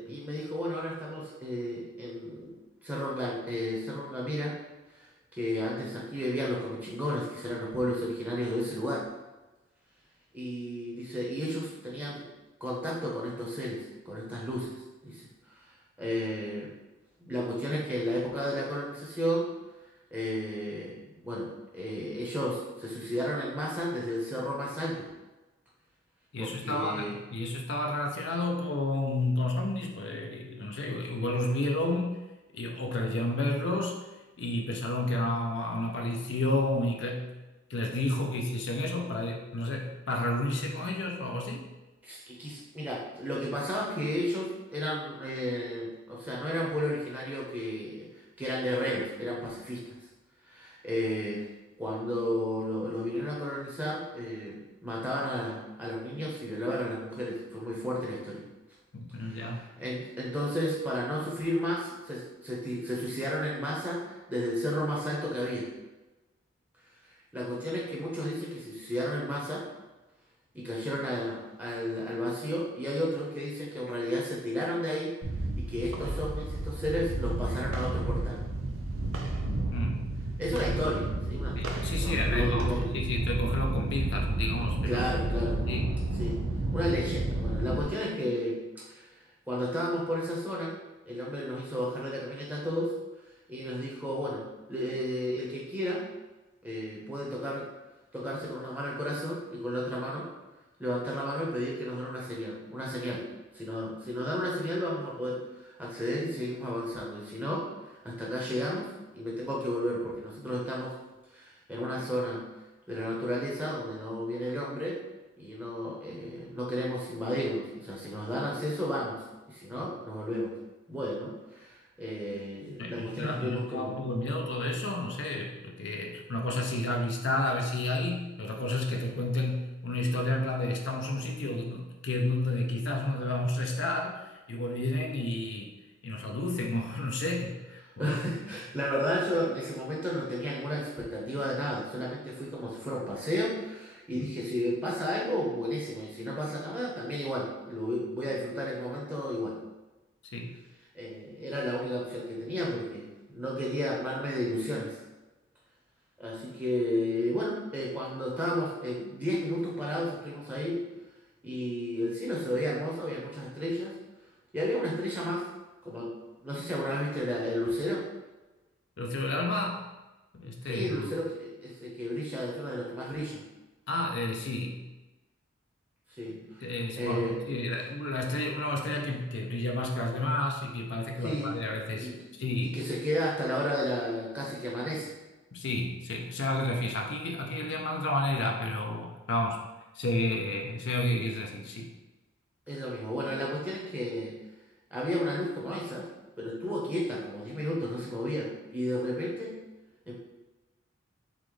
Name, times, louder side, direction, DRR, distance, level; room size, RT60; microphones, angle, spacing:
voice 1, 0.0-2.6 2.8-4.5 4.9-5.1 5.3-9.0 10.3-12.2 12.6-14.7 15.0-15.3 15.5-15.6 16.0-16.7 17.2-19.5 20.1-21.0 21.2-21.5 21.7-25.1 26.4-27.2 42.0-48.1 48.4-50.0 50.5-51.4 51.8-58.4 59.2-65.7 67.3-69.6 70.5-75.1 75.6-78.4 80.4-81.6 81.9-83.0 84.9-85.6 86.2-86.4 86.7-89.1 89.5-90.7 91.0-92.9 93.5-96.0 96.6-97.7 98.1-100.2 100.8-103.2 103.5-110.9 111.3-112.4 112.9-115.0 115.4-120.5 120.9-124.0 138.0-149.5 150.9-155.0 156.2-160.8 161.4-163.9 164.5-165.4 165.8-166.1 166.4-168.0 170.6-173.4 176.2-176.7 176.9-177.4 181.2-181.6 182.0-182.1 182.6-185.1 192.7-194.3 194.9-196.1 196.4-199.6 200.1-200.2, equal, 10° right, -5 dB, 0.9 m, -33 dB
voice 2, 26.3-32.2 32.5-34.0 34.4-37.3 37.7-41.7 58.9-59.6 79.4-80.0 81.5-85.1 85.7-86.0 119.7-119.8 122.8-135.7 136.0-138.2 144.1-144.3 150.3-150.5 169.0-169.8 170.3-171.1 173.9-174.9 176.6-182.1 182.4-182.8 185.5-189.6 189.9-191.9, left 2 dB, 60° left, 1 dB, 0.6 m, -31 dB
sound 1, 75.2-87.8, right 2 dB, 85° right, 0.6 m, -31 dB
4.0 x 3.9 x 3.2 m, 1.1 s
head